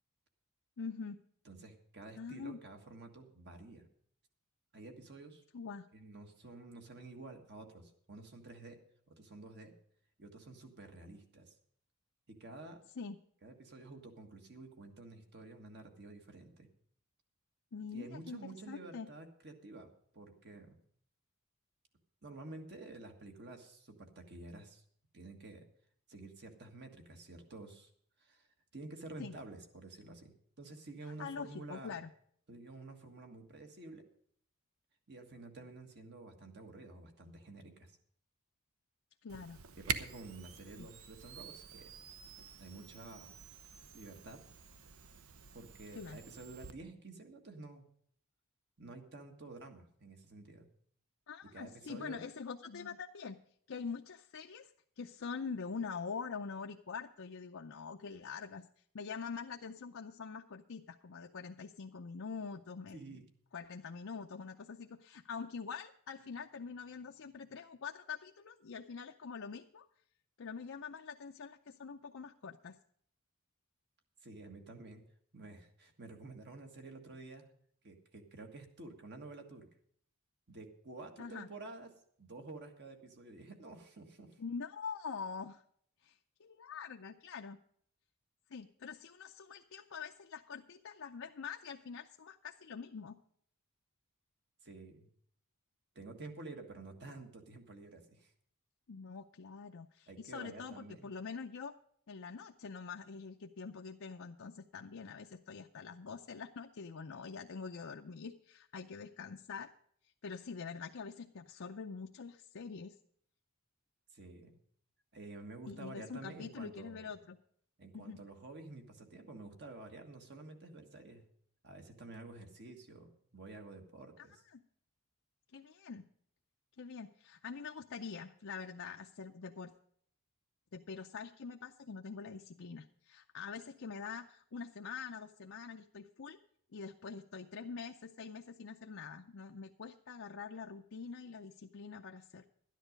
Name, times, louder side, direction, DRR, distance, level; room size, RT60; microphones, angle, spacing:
voice 1, 0.8-1.2 2.2-2.6 5.5-5.8 13.0-13.2 17.7-18.4 18.7-19.1 29.2-29.3 31.2-32.1 39.2-39.6 40.8-40.9 45.9-46.2 51.3-53.4 53.7-54.7 55.0-58.7 58.9-63.2 63.5-69.9 70.4-72.8 81.2-81.5 84.4-85.6 86.0-87.6 88.5-93.2 98.9-101.7 102.1-109.7 110.2-113.0 115.7-117.4 117.9-118.2 124.5-124.6 125.5-126.0 126.8-129.7 130.7-136.4 136.7-142.4, left 5 dB, 60° left, 3 dB, 0.6 m, -45 dB
voice 2, 1.4-3.9 4.7-5.4 5.9-8.8 9.1-9.7 10.2-11.5 12.3-12.8 13.4-16.7 17.9-20.8 22.2-24.8 25.1-25.7 26.1-27.9 28.2-28.5 28.7-32.0 32.5-34.1 35.1-38.0 39.8-41.9 42.6-43.3 43.9-44.4 45.5-47.8 48.8-50.7 51.5-52.2 62.9-63.2 74.2-75.0 75.3-77.5 77.8-79.7 80.5-81.9 82.2-84.4 94.6-95.1 95.9-98.3 100.1-101.1 114.1-114.6 115.1-117.1 117.8-121.2 121.6-124.3, right 2 dB, 50° right, 4 dB, 1.7 m, -50 dB
Camera, 39.3-46.7, right 7 dB, 65° right, 0.8 m, -46 dB
12.0 x 10.0 x 5.2 m, 0.63 s
head